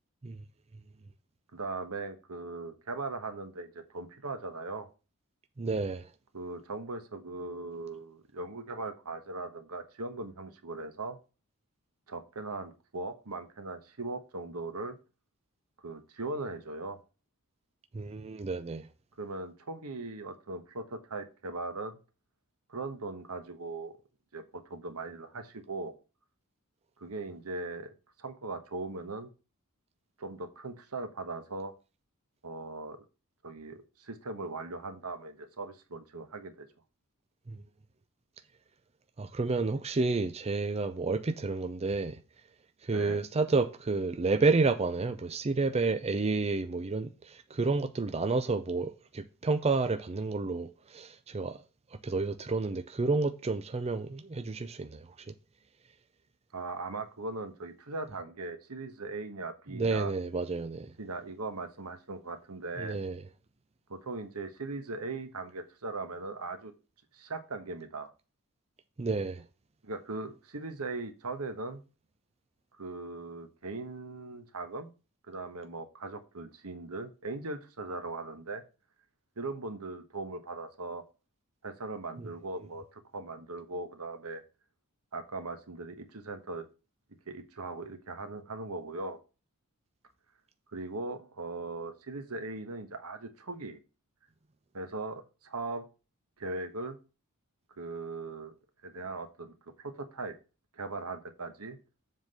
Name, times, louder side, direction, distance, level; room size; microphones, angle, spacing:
voice 1, 1.5-4.9 6.3-11.2 12.1-15.0 15.8-17.0 19.2-22.0 22.7-24.0 24.3-25.9 27.0-27.9 28.2-29.3 30.2-31.7 32.4-33.0 33.4-36.7 42.9-43.2 56.5-60.1 61.0-63.0 63.9-66.7 67.1-68.1 69.8-71.8 72.8-74.9 75.3-78.6 79.4-81.0 81.6-84.4 85.1-86.7 87.3-89.2 90.7-93.8 94.7-95.8 96.4-97.0 97.8-98.5 98.8-100.3 100.7-101.8, right 3 dB, 80° right, 1.3 m, -39 dB
voice 2, 5.6-6.1 17.9-18.9 37.5-37.6 39.2-42.2 42.8-51.6 52.0-55.1 59.7-60.9 62.8-63.2 69.0-69.4, right 3 dB, 30° right, 0.5 m, -30 dB
7.3 x 3.9 x 6.4 m
head